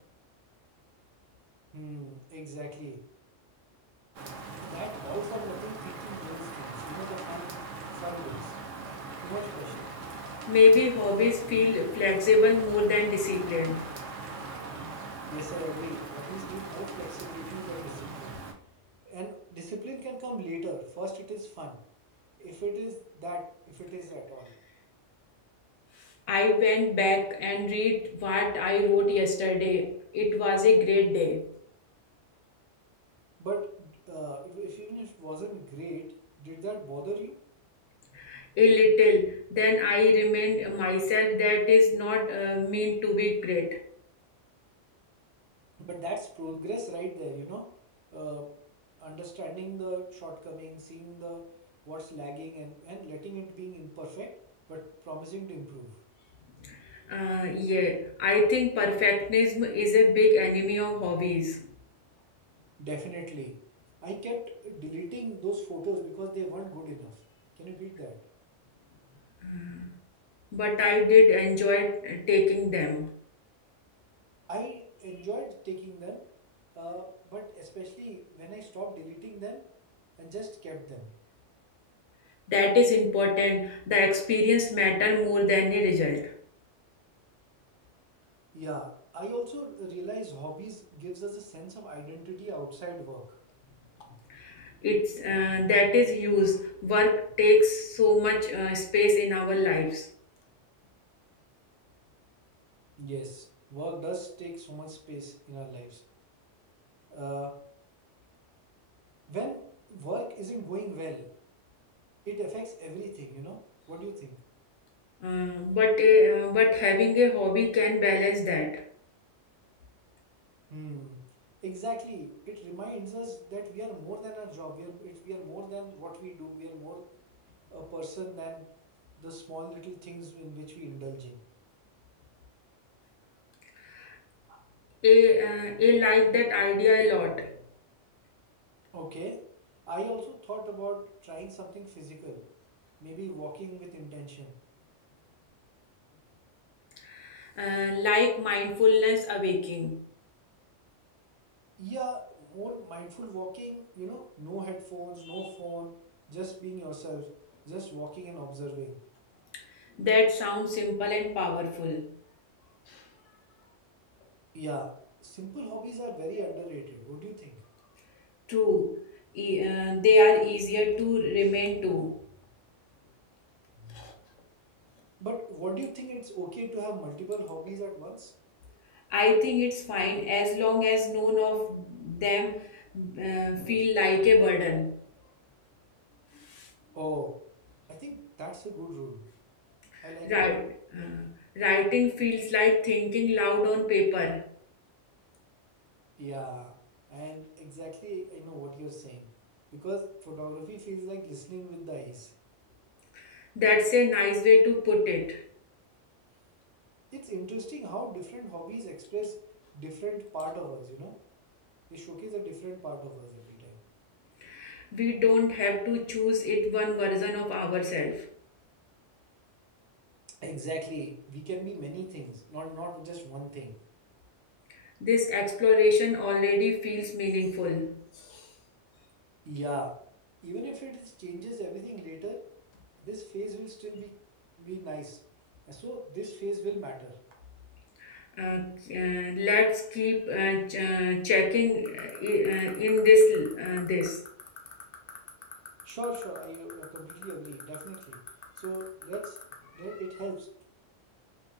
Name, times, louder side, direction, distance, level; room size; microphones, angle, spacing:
voice 1, 1.7-3.0 4.6-7.6 8.0-8.5 9.2-9.9 15.3-18.4 19.1-21.8 22.4-24.5 33.4-36.1 36.4-37.4 45.8-47.7 48.1-48.5 49.0-51.4 51.9-54.3 54.7-55.9 62.8-63.5 64.0-67.2 67.6-68.1 74.5-76.2 76.8-79.6 80.2-81.1 88.5-93.2 103.0-103.4 103.7-106.0 107.1-107.5 109.3-109.6 109.9-111.3 112.3-113.6 113.9-114.4 120.7-121.2 121.6-127.1 127.7-128.6 129.2-131.4 134.5-134.6 138.9-139.4 139.9-142.4 143.0-144.5 151.8-155.9 156.3-157.3 157.6-159.0 164.5-164.9 165.2-167.6 175.2-178.3 186.9-187.3 187.9-189.2 190.0-190.4 196.2-196.7 197.1-199.3 199.7-202.3 207.1-209.3 209.7-211.1 211.9-213.7 220.4-223.7 229.5-229.9 230.4-232.4 233.0-234.1 234.6-235.2 235.7-237.2 245.8-248.2 248.6-249.4 249.7-250.6, right 2 dB, 60° right, 0.9 m, -38 dB
Rain, 4.1-18.5, right 3 dB, 85° right, 1.0 m, -41 dB
voice 2, 10.5-13.9 26.3-31.5 38.1-43.8 56.6-61.7 69.4-69.9 70.5-73.1 82.5-86.3 94.3-100.1 115.2-118.8 133.8-134.2 135.0-137.5 147.0-150.0 155.3-155.4 160.0-162.0 162.9-163.0 168.5-169.0 169.3-172.2 173.9-174.1 179.1-184.9 186.6-186.7 189.9-190.7 190.9-194.4 203.2-205.4 214.4-218.2 225.0-228.0 238.0-244.2, left 3 dB, 90° left, 1.0 m, -24 dB
sound 1, 241.8-249.5, left 9 dB, 60° left, 0.6 m, -42 dB
2.9 x 2.7 x 2.4 m
omnidirectional pair, 1.3 m